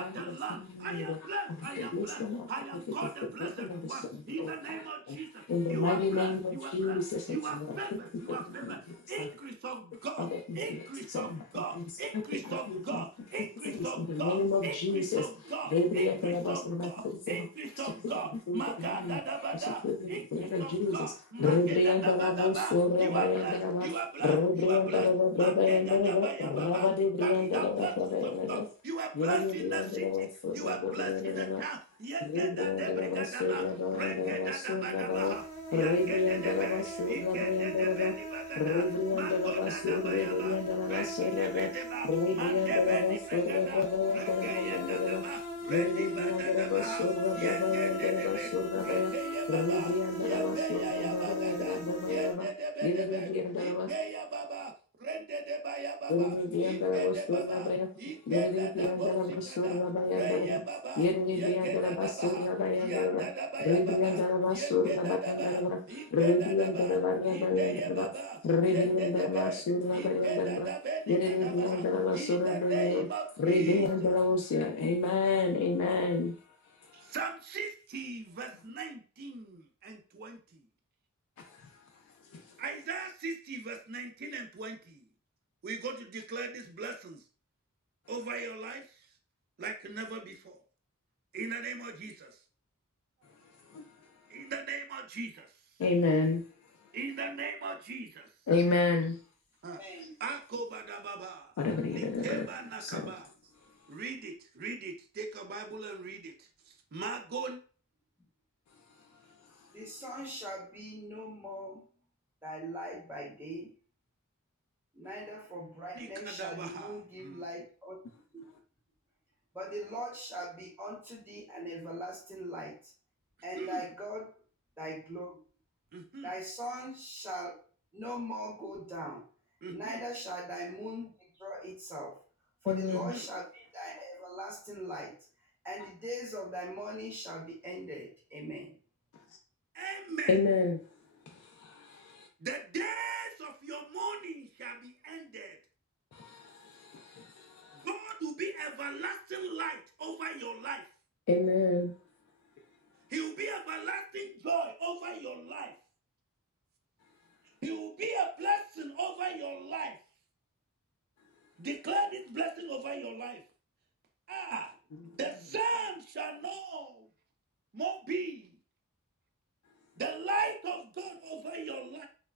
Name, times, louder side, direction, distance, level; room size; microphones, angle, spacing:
voice 1, 0.0-7.0 7.3-8.8 9.1-10.3 10.5-25.1 25.4-26.9 27.2-30.3 30.5-33.6 33.9-35.4 35.7-38.8 39.1-40.6 40.8-42.1 42.4-43.8 44.1-47.1 47.3-51.8 52.0-53.3 53.6-56.4 56.6-57.7 58.0-59.8 60.1-62.5 62.7-64.2 64.5-67.0 67.3-69.6 69.9-71.8 72.1-73.9 76.9-80.7 82.6-85.1 85.6-87.2 88.1-89.0 89.6-90.6 91.3-92.4 94.3-95.5 96.9-98.3 99.6-101.5 101.9-103.3 103.9-107.6 115.9-117.4 123.6-123.8 125.9-126.3 129.6-130.0 132.9-133.3 139.7-140.4 142.4-145.6 147.7-150.9 153.1-155.7 157.6-160.0 161.6-163.4 164.3-164.7 165.2-167.1 167.7-168.6 170.0-172.1, right 4 dB, 45° right, 0.4 m, -38 dB
voice 2, 0.6-1.2 1.7-2.5 3.4-4.0 4.4-4.8 5.1-5.2 5.5-7.8 8.3-8.7 9.2-9.3 10.2-10.8 11.1-11.4 11.8-11.9 12.4-13.0 13.7-15.2 15.7-17.4 18.5-19.2 19.8-21.1 21.4-23.9 24.2-28.7 29.1-31.6 32.3-35.4 35.7-38.1 38.6-41.7 42.0-45.2 45.7-49.1 49.5-52.5 52.8-53.9 56.1-57.9 58.3-60.6 61.0-63.2 63.6-65.8 66.1-68.1 68.4-70.7 71.1-73.1 73.4-76.4 76.9-77.1 81.4-81.7 82.3-82.4 93.7-93.8 95.8-96.4 98.5-99.2 101.6-102.5 102.8-103.1 132.7-133.1 140.3-140.8 141.3-142.3 146.1-147.9 151.3-151.9, left 4 dB, 80° left, 0.3 m, -30 dB
sound 1, 35.1-52.3, right 1 dB, 30° left, 0.7 m, -40 dB
voice 3, 99.8-100.1 109.7-111.8 112.4-113.7 114.9-118.0 118.3-118.5 119.5-122.9 123.4-124.3 124.8-125.4 126.2-127.6 127.9-129.2 129.7-132.2 132.6-135.1 135.6-138.7, equal, 10° right, 0.8 m, -41 dB
3.1 x 2.0 x 2.2 m
head